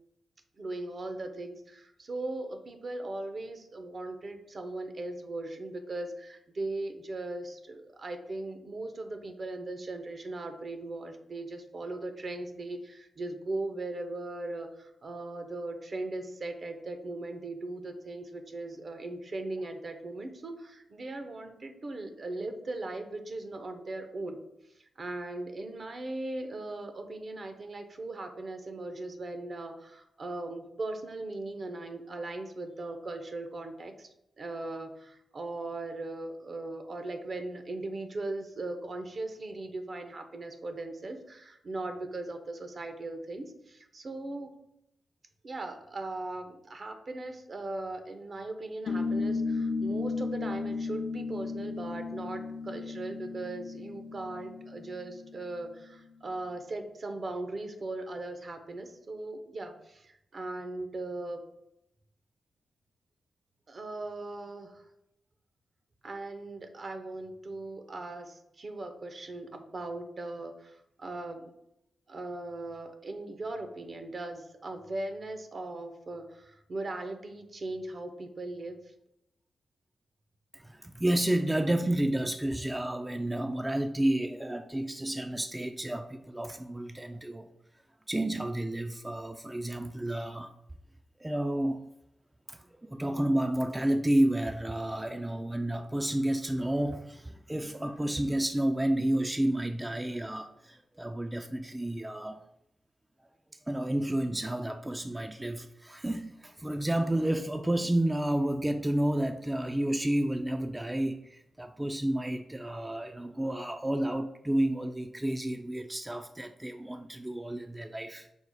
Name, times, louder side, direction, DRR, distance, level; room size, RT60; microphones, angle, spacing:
voice 1, 0.6-24.4 24.8-34.1 34.4-44.5 45.4-61.4 63.7-64.8 66.0-71.5 72.1-78.8, right 2 dB, 55° right, 7 dB, 0.7 m, -39 dB
sound 1, 48.9-55.8, left 4 dB, 75° left, 0.5 m, -34 dB
voice 2, 80.5-87.5 88.1-90.5 91.2-91.9 92.5-102.4 103.7-118.3, right 1 dB, 15° right, 6 dB, 0.3 m, -30 dB
5.3 x 2.0 x 4.7 m, 0.80 s
cardioid pair, 50°, 0 cm